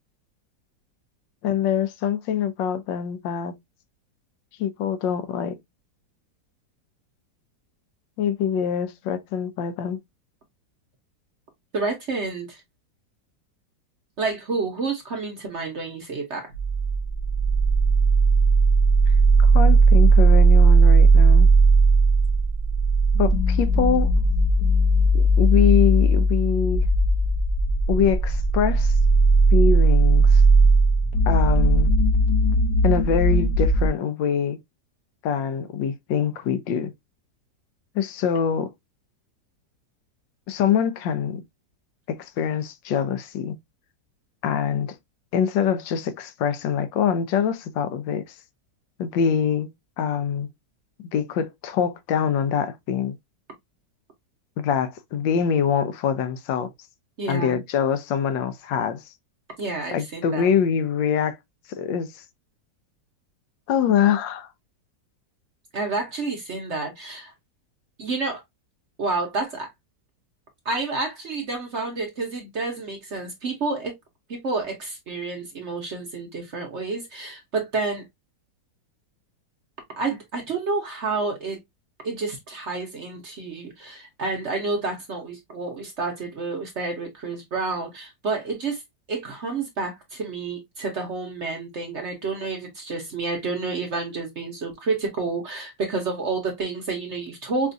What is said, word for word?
And there's something about them that people don't like. Maybe they're threatened by them. Threatened? Like who? Who's coming to mind when you say that? Can't think of anyone right now. But people, we we we express feelings um in a very different way than we think we do. So someone can experience jealousy, and instead of just expressing like, oh, I'm jealous about this, they um they could talk down on that thing that they may want for themselves yeah. and they're jealous someone else has. Yeah, I've like seen the that. way we react is, oh well. I've actually seen that. You know, wow, that's I've actually dumbfounded because it does make sense. People people experience emotions in different ways, but then I I don't know how it it just ties into, and I know that's not what we started with. We started with Chris Brown, but it just it comes back to me to the whole men thing, and I don't know if it's just me. I don't know if I'm just being so critical because of all the things that you know you've told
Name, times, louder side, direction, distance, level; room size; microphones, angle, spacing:
voice 1, 1.4-3.5 4.6-5.6 8.2-10.0 19.1-19.2 19.4-21.5 23.1-24.1 25.1-26.9 27.9-29.0 29.5-30.4 31.3-31.9 32.8-34.6 35.2-36.9 37.9-38.7 40.5-41.4 42.1-43.6 44.4-44.9 45.3-48.3 49.0-49.7 50.0-50.5 51.1-53.2 54.6-56.7 57.3-59.0 59.9-61.4 61.7-62.2 63.7-64.5, left 8 dB, 85° left, 1.3 m, -24 dB
voice 2, 11.7-12.6 14.2-16.5 57.2-57.6 59.6-60.5 65.7-67.3 68.0-68.4 69.0-69.7 70.6-73.9 74.3-78.0 80.0-81.6 82.0-88.8 89.1-97.7, right 3 dB, 50° right, 0.9 m, -29 dB
sound 1, 16.5-33.9, right 3 dB, 65° left, 1.3 m, -17 dB
4.9 x 2.4 x 2.5 m
omnidirectional pair, 1.9 m